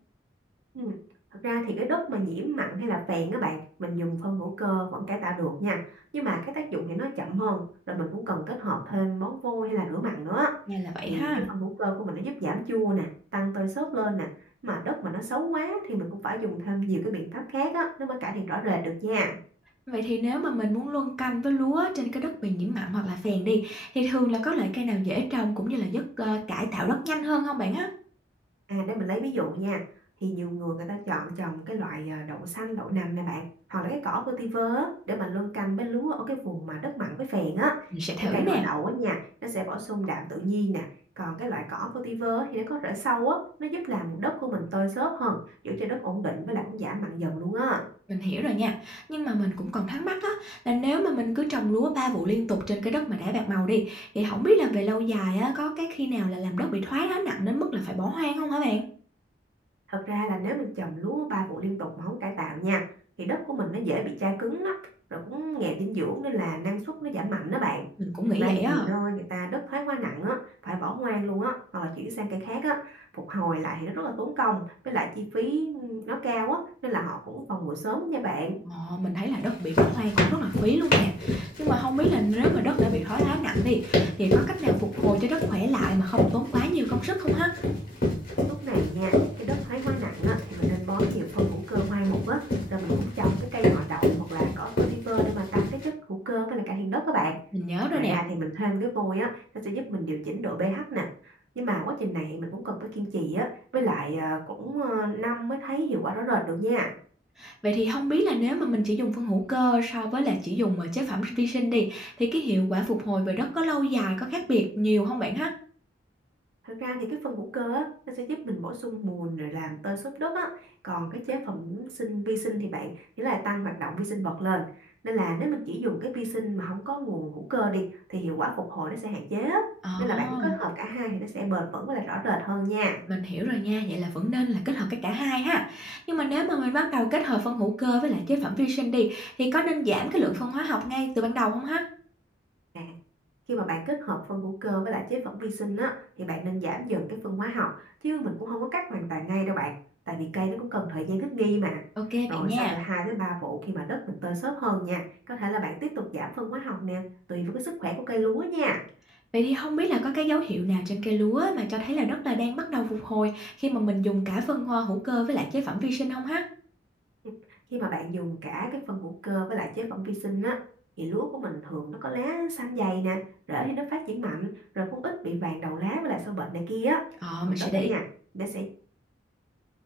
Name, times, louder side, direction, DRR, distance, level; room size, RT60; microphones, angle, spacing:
voice 1, 1.4-10.5 11.1-14.3 14.6-19.4 28.7-29.8 30.2-33.4 33.7-37.8 38.3-40.9 41.2-45.4 45.6-47.8 59.9-62.8 63.2-64.7 65.1-67.8 68.4-78.6 88.6-92.4 92.7-97.4 97.9-106.9 116.6-117.9 118.2-120.5 120.8-129.7 130.0-133.0 142.7-143.0 143.5-149.7 150.1-151.8 152.3-157.0 157.3-158.8 167.7-170.6 171.0-173.2 173.5-177.0 177.5-178.0 178.3-178.6, right 2 dB, 70° right, 2 dB, 0.5 m, -30 dB
voice 2, 10.7-11.5 19.9-27.9 37.9-38.6 48.1-58.8 68.0-68.9 78.7-87.5 97.5-98.2 107.4-115.5 129.8-130.5 133.1-141.9 152.1-152.7 159.3-166.5 177.2-177.9, equal, 5° right, -2 dB, 0.4 m, -27 dB
sound 1, 79.5-95.9, left 1 dB, 55° left, 1.0 m, -26 dB
2.7 x 2.4 x 2.2 m, 0.43 s
head